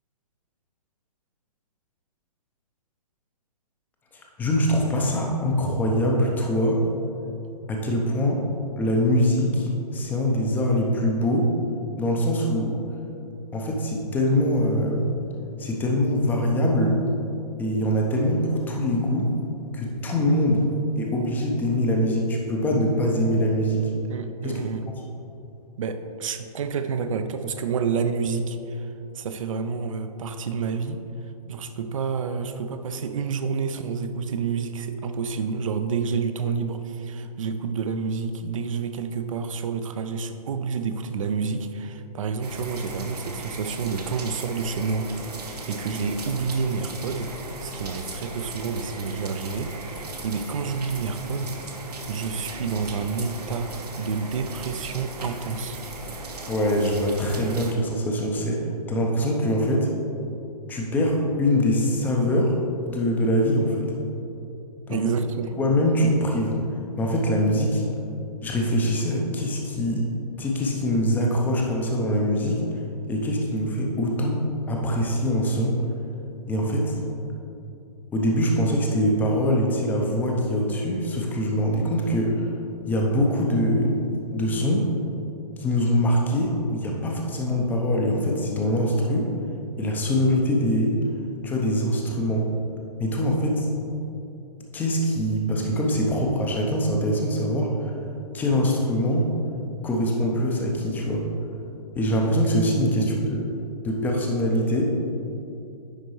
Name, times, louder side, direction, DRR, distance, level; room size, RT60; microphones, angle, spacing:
voice 1, 4.4-6.8 7.7-8.5 8.8-11.5 12.0-12.8 13.5-15.1 15.6-17.0 17.6-19.3 19.7-20.6 21.0-23.9 24.4-24.5 24.8-25.0 56.5-58.6 58.9-59.9 60.7-62.6 62.8-63.9 64.9-65.0 65.6-66.6 67.0-67.8 68.4-70.1 70.4-72.6 73.1-75.8 76.5-77.0 78.1-82.5 82.9-84.0 84.3-84.9 85.6-89.3 89.8-91.0 91.4-92.5 93.0-93.7 94.7-97.9 98.3-99.3 99.8-101.3 102.0-103.4 103.8-104.8, equal, 10° left, 0 dB, 0.6 m, -23 dB
voice 2, 24.1-24.8 25.8-31.0 31.5-45.1 45.4-47.3 47.6-51.6 52.1-53.7 54.0-55.8 64.9-65.6 103.0-103.1, right 5 dB, 55° right, 8 dB, 0.5 m, -29 dB
sound 1, 42.4-57.7, right 2 dB, 75° right, 1.1 m, -37 dB
9.8 x 4.4 x 3.1 m, 2.8 s
figure-of-eight pair, 125°, 20 cm